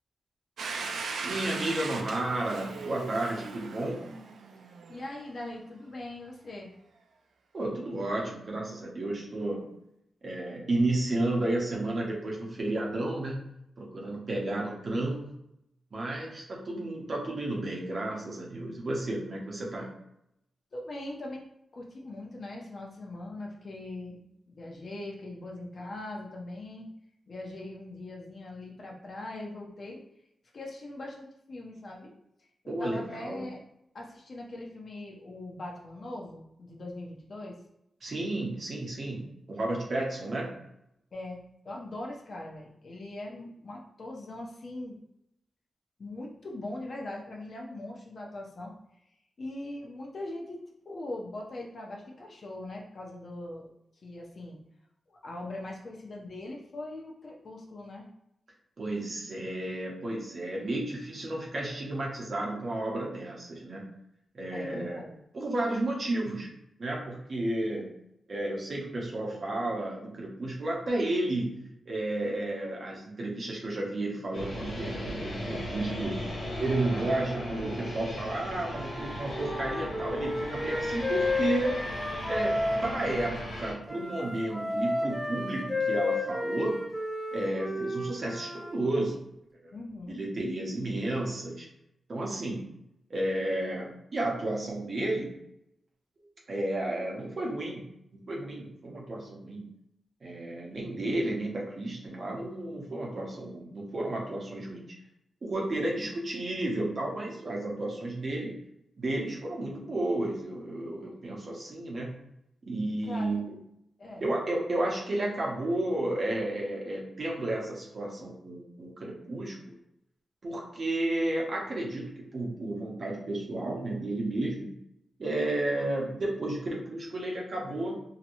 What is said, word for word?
Minha amiga Nonara, boa tarde, tudo bom? E aí, daí, tudo bem, e você? Pô, tudo ótimo, graças a Deus. Estou iniciando aí a semana depois do feriadão, né? Procurando pegar no tranco, mas está tudo, tá tudo indo bem, graças a Deus. E você, como é que você tá? Tudo bem, também curti muito, né, esse final de semana, fiquei, viajei, fiquei de boas em casa também, viajei um diazinho ali pra praia e voltei, fiquei assistindo bastante filme, sabe? Eu Pô, tava legal. até assistindo aquele filme, o Batman novo, de dois mil e vinte e dois. Sim, sim, sim. O Robert Pattinson, né? É, eu adoro esse cara, velho. Ele é um atorzão, assim, muito bom de verdade, pra mim ele é um monstro da atuação. E muita gente, tipo, bota ele pra baixo de cachorro, né? Por causa do que, assim, a obra mais conhecida dele foi o Crepúsculo, né? Pois é, pois é. Meio difícil não ficar estigmatizado com a obra dessas, né? É É, verdade. por vários motivos, né? Porque é, eu sei que o pessoal fala do Crepúsculo, até ele, é, é, as entrevistas que eu já vi ele falando que o Crepúsculo ele não gosta quando o pessoal fala, ah, mas o filme é uma porcaria e tal. Ele fica meio assim porque para a época, para o momento e para o público que ela falou, é, fez um sucesso estrondoso, Uhum. bilheterias imensas. Então, assim, é, e a atuação dele é, não foi ruim, não foi ruim, não foi uma atuação ruim. É, nem dele, nem da Kristen lá, não, não foi uma atuação, não foram atuações ruins. O roteiro é discutível, tal, mas as atuações dele, deles foram muito boas. Eu, eu, eu penso assim, né? Cara, E é. eu, eu, eu acho que ele acabou é, é, é, tendo essa situação com, com o Crepúsculo, porque acredito que por, por vontade pessoal, né, dele mesmo, é, depois de Crepúsculo ele acabou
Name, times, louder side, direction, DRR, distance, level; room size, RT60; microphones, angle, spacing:
Domestic sounds home sounds, 0.6-5.2, right 4 dB, 85° right, 0.3 m, -38 dB
voice 1, 1.2-4.1 7.5-9.7 10.2-13.5 13.8-15.3 15.9-19.9 32.7-33.5 38.0-40.6 58.8-63.9 64.3-65.0 65.3-66.5 66.8-67.9 68.3-76.2 76.6-81.8 82.3-86.9 87.3-89.2 90.1-91.7 92.1-92.7 93.1-95.4 96.5-99.7 100.2-104.8 105.4-108.6 109.0-112.2 112.7-113.5 114.2-119.8 120.4-124.7 125.2-128.0, right 1 dB, 45° right, -2 dB, 0.8 m, -32 dB
voice 2, 4.9-6.7 20.7-21.4 21.7-24.2 24.5-26.9 27.3-30.0 30.5-32.1 32.6-33.6 33.9-37.6 41.1-45.0 46.0-48.7 49.4-53.7 54.0-54.6 55.1-58.1 64.5-65.2 89.7-90.2 106.0-106.1 109.7-110.0 113.1-113.5 114.0-114.3, left 2 dB, 50° left, -1 dB, 0.6 m, -41 dB
sound 1, 74.3-83.7, left 1 dB, 85° left, 1.3 m, -37 dB
Wind instrument woodwind instrument, 78.7-83.3 83.9-88.7, left 2 dB, 5° left, 0.6 m, -32 dB
2.9 x 2.8 x 2.6 m, 0.78 s
wide cardioid pair, 130°, 0 cm